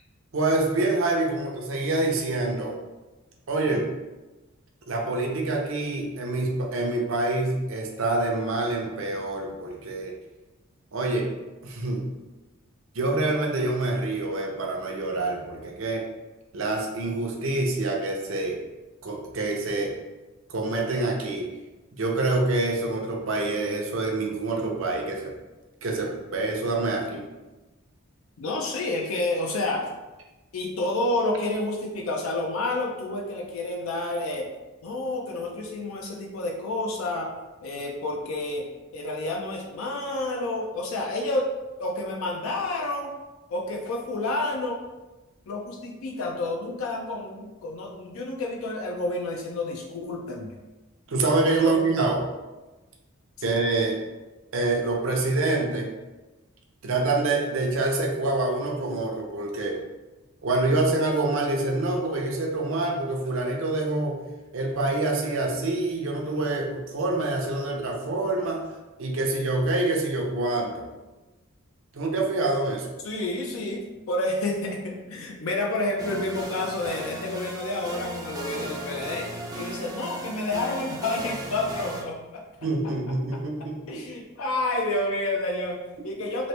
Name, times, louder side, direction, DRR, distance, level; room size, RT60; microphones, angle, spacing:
voice 1, 0.3-2.8 3.5-3.8 4.9-10.1 10.9-11.3 11.6-12.1 12.9-16.0 16.5-18.6 19.0-19.9 20.5-21.5 21.9-25.4 25.8-27.3 51.1-52.2 53.4-54.0 54.5-55.9 56.8-59.8 60.4-64.2 64.5-68.6 69.0-70.8 71.9-72.9 82.6-84.0 86.0-86.1, right 2 dB, 65° right, 1 dB, 0.6 m, -26 dB
voice 2, 28.4-29.9 30.5-34.5 34.8-37.3 37.6-38.7 38.9-41.5 41.8-43.1 43.5-44.8 45.5-50.5 51.6-51.8 53.4-53.5 73.0-82.4 83.9-86.5, left 2 dB, 75° left, 1 dB, 0.4 m, -29 dB
sound 1, 76.0-82.0, right 1 dB, 20° right, 0.4 m, -36 dB
3.0 x 2.5 x 3.1 m, 1.1 s
head